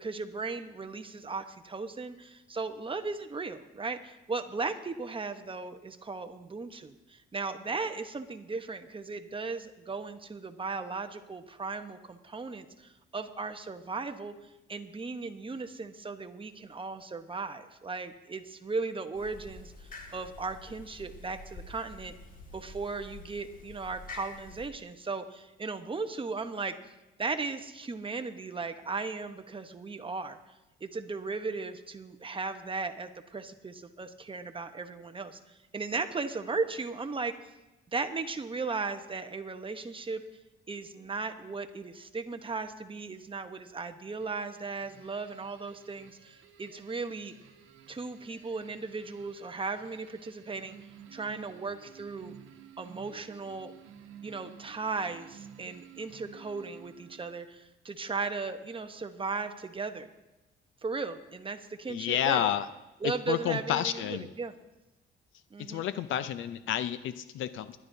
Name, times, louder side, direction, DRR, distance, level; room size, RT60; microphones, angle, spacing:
voice 1, 0.0-14.4 14.7-19.7 20.1-22.1 22.5-26.8 27.2-30.4 30.8-37.4 37.9-40.2 40.7-47.3 47.9-50.7 51.1-52.3 52.8-53.7 54.2-60.1 60.8-62.5 63.0-64.5 65.5-65.8, right 4 dB, 25° right, 7 dB, 1.0 m, -36 dB
sound 1, 19.1-24.7, left 2 dB, 45° left, 1.9 m, -48 dB
sound 2, 44.2-57.4, right 9 dB, 85° right, 1.1 m, -53 dB
voice 2, 61.9-62.7 63.0-64.3 65.6-67.8, left 11 dB, 80° left, 13 dB, 0.5 m, -30 dB
21.5 x 11.5 x 2.7 m, 1.0 s
cardioid pair, 90°, 20 cm